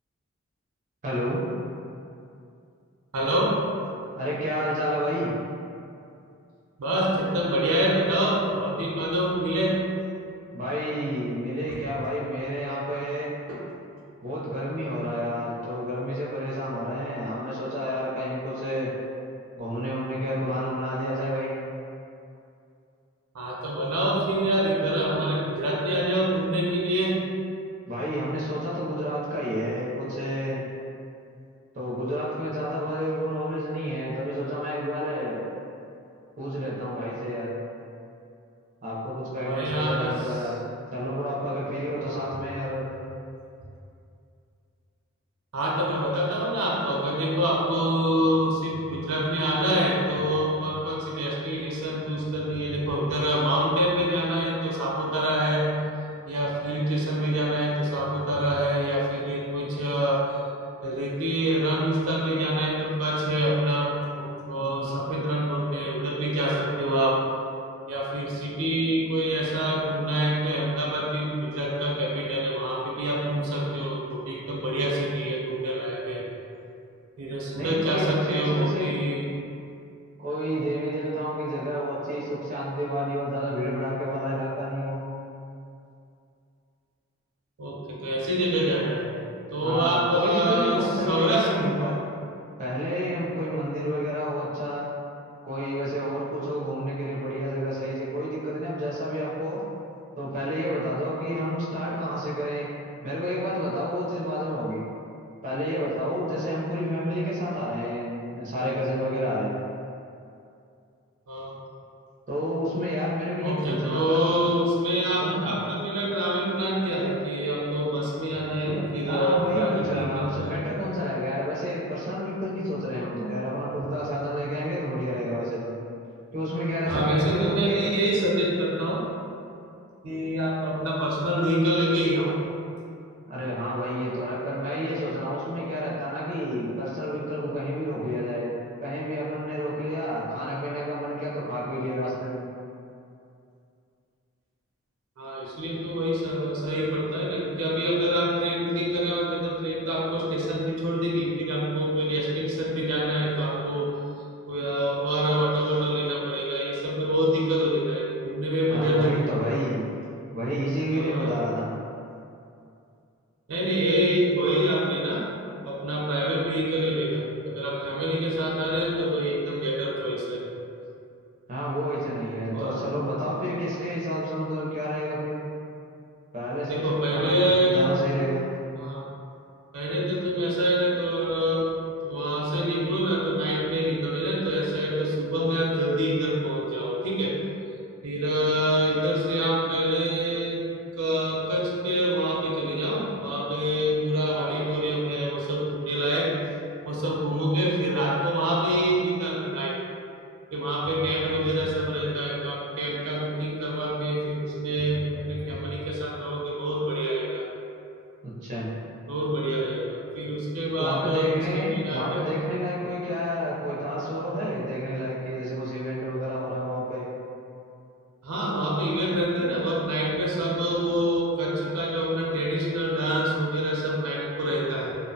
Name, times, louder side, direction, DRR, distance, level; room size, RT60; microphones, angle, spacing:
voice 1, 1.0-1.4 4.1-5.3 10.5-13.3 14.2-18.9 19.6-21.5 27.9-30.6 31.7-35.4 36.4-37.5 38.8-40.6 40.9-42.9 64.6-65.0 77.5-78.9 80.2-85.0 89.6-92.0 92.6-94.9 95.4-99.6 100.2-102.7 103.0-104.8 105.4-109.5 112.3-114.5 115.2-115.6 119.1-125.7 126.3-127.8 133.3-138.5 138.8-142.4 158.7-159.8 160.3-161.8 171.5-175.4 176.3-176.8 177.1-178.5 208.2-208.7 210.8-217.1, equal, 35° right, -7 dB, 0.4 m, -30 dB
voice 2, 3.1-3.6 6.8-9.8 13.5-13.6 23.3-27.1 39.4-40.1 42.0-42.3 45.5-55.7 56.3-60.4 60.8-67.2 67.9-76.2 77.2-79.4 87.6-89.1 89.5-92.0 111.3-111.5 113.4-120.6 126.9-129.0 130.0-132.4 145.2-153.9 154.5-159.6 160.9-161.5 163.5-165.2 165.6-170.4 172.5-172.9 176.7-177.9 178.8-179.0 179.7-181.7 182.0-187.3 188.0-190.6 191.0-196.3 196.8-199.8 200.5-207.4 209.1-212.2 218.2-225.0, right 1 dB, 85° right, -4 dB, 0.5 m, -26 dB
2.5 x 2.1 x 2.6 m, 2.5 s
head